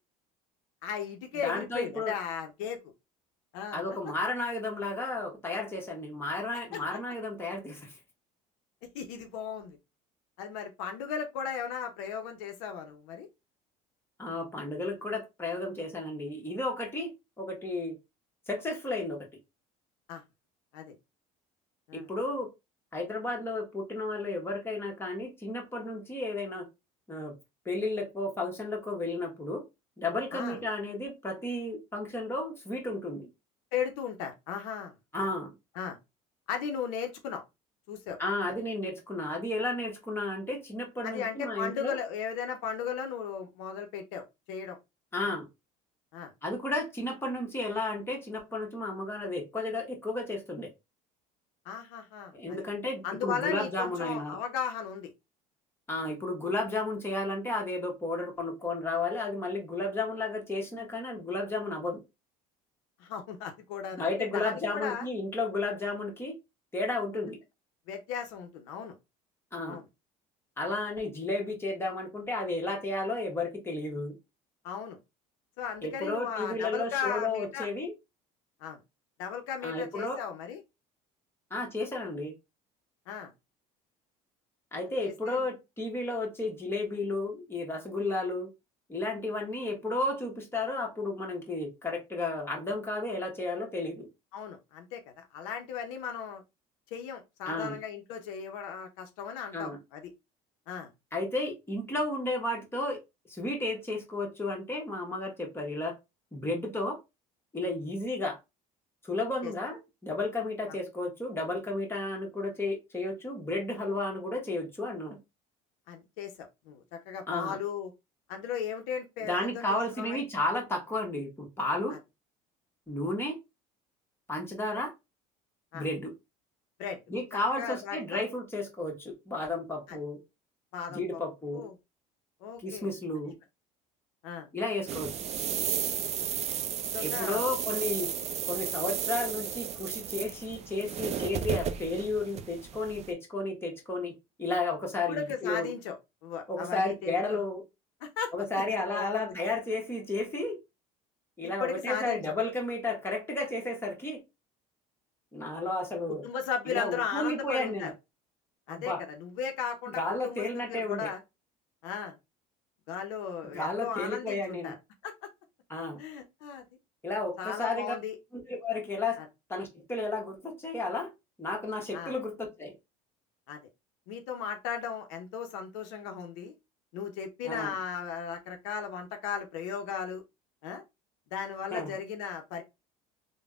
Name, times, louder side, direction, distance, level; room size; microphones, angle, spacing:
voice 1, 0.8-2.9 3.5-4.0 6.7-6.8 8.9-9.8 10.4-13.3 20.1-20.2 20.7-21.0 21.9-22.1 30.3-30.6 33.7-35.3 35.8-36.0 36.5-37.4 37.9-38.2 41.0-44.8 46.1-46.3 51.7-52.6 53.0-55.1 63.0-65.1 67.9-68.9 69.6-69.8 74.6-75.0 75.6-77.7 78.6-78.8 79.2-80.6 83.1-83.3 85.0-85.4 94.3-96.4 96.9-100.1 100.7-100.9 109.4-109.5 115.9-117.9 118.3-120.2 121.9-122.0 125.7-125.9 126.8-127.0 127.6-128.2 129.9-130.0 130.7-131.2 131.5-131.7 132.4-132.9 134.2-134.5 136.2-136.3 136.9-137.4 145.1-146.0 146.2-147.4 148.0-149.3 151.4-152.3 156.1-157.9 158.7-161.2 161.8-162.2 162.9-164.8 165.0-165.1 166.0-166.6 167.4-168.2 169.2-169.3 171.9-172.1 173.5-173.6 174.1-176.5 176.9-180.2 180.6-180.8 181.3-182.6, left 7 dB, 80° left, 0.6 m, -36 dB
voice 2, 1.4-2.1 3.7-8.0 14.2-18.0 18.5-19.3 21.9-22.5 22.9-26.7 27.1-27.4 27.6-29.6 30.0-33.3 35.1-35.5 38.2-42.0 45.1-45.5 46.4-50.7 52.3-54.4 55.9-62.0 63.9-66.4 66.7-67.4 69.5-69.8 70.6-74.2 75.8-77.9 79.6-80.2 81.5-82.3 84.7-88.5 88.9-94.1 97.5-97.8 99.5-99.8 101.1-103.0 103.3-106.0 106.3-107.0 107.5-108.4 109.0-115.2 117.3-117.6 119.3-122.0 122.9-123.4 124.3-124.9 125.7-126.1 127.1-130.2 130.9-131.6 132.6-133.3 134.5-135.1 137.0-138.1 138.5-145.7 146.5-147.6 148.3-150.6 151.4-154.2 155.3-156.2 156.7-157.9 158.7-159.0 159.9-161.1 163.4-164.7 165.7-166.0 167.0-167.9 168.3-169.2 169.5-171.1 171.4-172.7 177.4-177.8 181.7-181.9, left 2 dB, 15° left, 1.1 m, -33 dB
sound 1, 134.9-143.1, right 8 dB, 40° right, 0.4 m, -33 dB
3.3 x 2.1 x 2.3 m
supercardioid pair, 85°, 17 cm